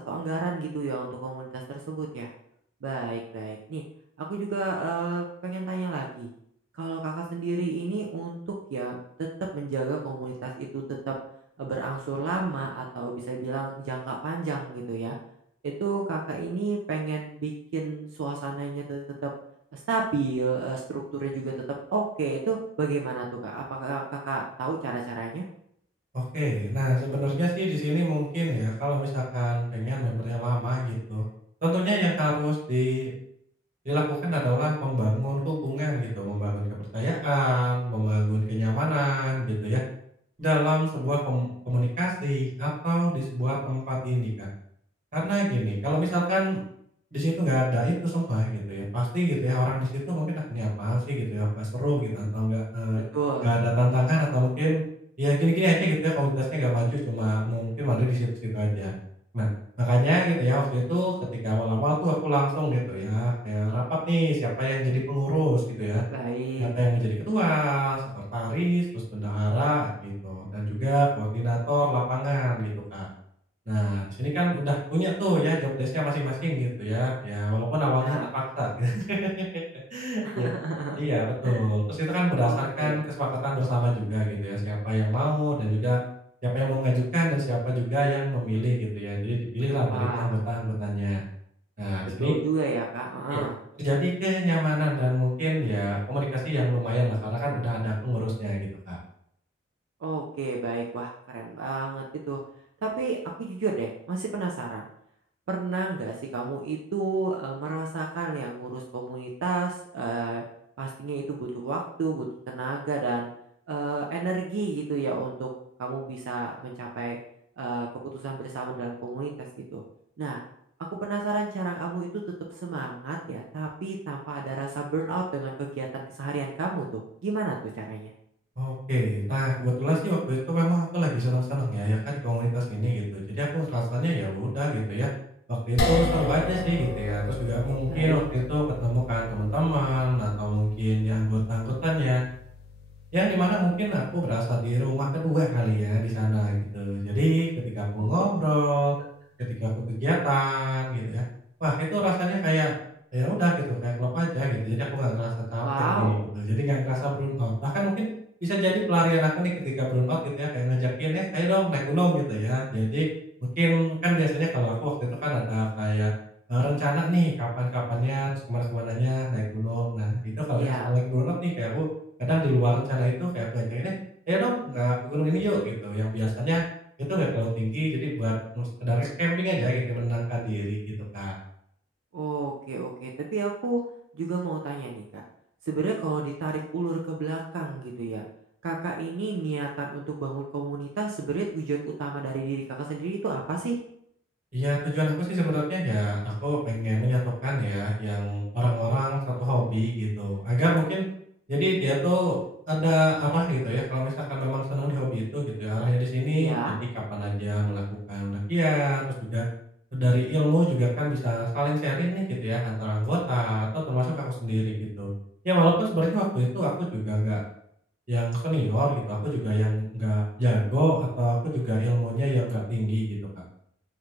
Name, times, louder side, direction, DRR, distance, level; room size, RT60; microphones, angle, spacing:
voice 1, 0.0-2.3 2.8-3.8 4.2-6.3 6.7-11.2 11.6-15.2 15.6-19.3 19.7-21.6 21.9-25.4 53.1-53.5 66.1-66.7 77.9-78.2 80.2-81.0 81.4-81.7 82.4-83.0 89.9-90.4 92.2-93.6 100.0-102.4 102.8-104.9 105.5-110.4 110.8-113.3 113.7-115.5 115.8-117.2 117.6-117.9 118.1-119.8 120.2-120.4 121.0-122.2 122.5-128.1 137.9-138.2 148.0-148.1 155.6-156.2 170.5-170.9 182.1-183.8 184.1-185.2 185.6-188.2 188.6-193.8 206.3-206.8, right 4 dB, 80° right, 1 dB, 0.4 m, -31 dB
voice 2, 26.1-31.2 31.6-33.1 33.8-39.8 40.4-44.5 45.1-46.6 47.1-53.0 53.4-54.8 55.2-58.9 59.3-59.5 59.8-61.1 61.4-66.0 66.6-68.8 69.1-73.1 73.7-79.6 79.9-80.5 81.0-86.0 86.4-91.2 91.8-92.3 93.3-93.4 93.8-99.0 128.6-135.1 135.5-142.2 143.1-147.5 147.7-148.9 149.6-151.2 151.6-152.7 153.1-158.1 158.4-163.1 163.6-166.1 166.5-171.9 172.2-173.9 174.3-176.6 177.0-180.8 181.1-181.3 194.5-201.1 201.5-202.4 202.7-206.7 207.1-207.8 208.1-209.5 209.9-215.1 215.4-217.4 218.1-223.2, equal, 45° right, -5 dB, 1.2 m, -26 dB
sound 1, 135.8-148.1, left 3 dB, 55° left, 0.4 m, -35 dB
3.4 x 2.5 x 2.9 m, 0.69 s
head